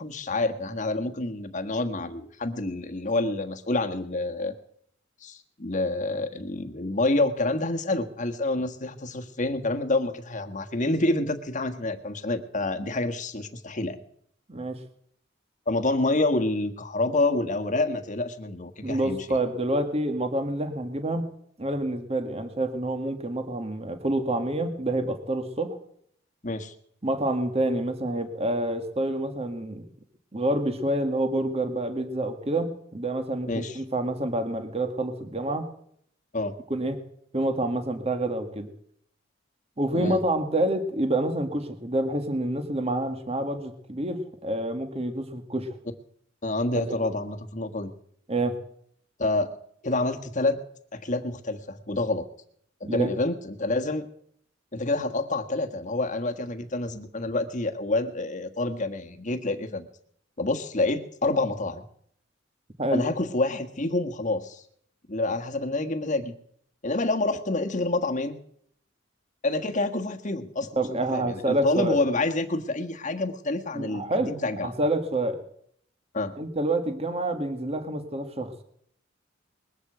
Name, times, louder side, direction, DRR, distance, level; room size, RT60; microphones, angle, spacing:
voice 1, 0.0-4.5 5.2-14.0 15.7-19.2 26.4-26.7 33.5-33.8 36.3-36.6 39.9-40.2 46.4-47.9 49.2-49.5 49.8-50.6 50.9-52.2 52.8-54.1 54.7-59.9 60.4-61.8 62.9-64.6 65.1-66.3 66.8-68.4 69.4-74.7 76.1-76.3, left 2 dB, 40° left, 6 dB, 1.5 m, -28 dB
voice 2, 14.5-14.8 18.8-21.2 21.6-25.7 27.0-29.9 30.3-35.6 36.7-37.0 37.3-38.7 39.8-45.7 46.8-47.0 48.3-48.6 52.8-53.1 62.8-63.1 70.8-72.0 73.7-74.3 74.6-75.4 76.4-78.5, right 1 dB, 30° right, 7 dB, 1.8 m, -27 dB
21.0 x 8.1 x 7.9 m, 0.67 s
head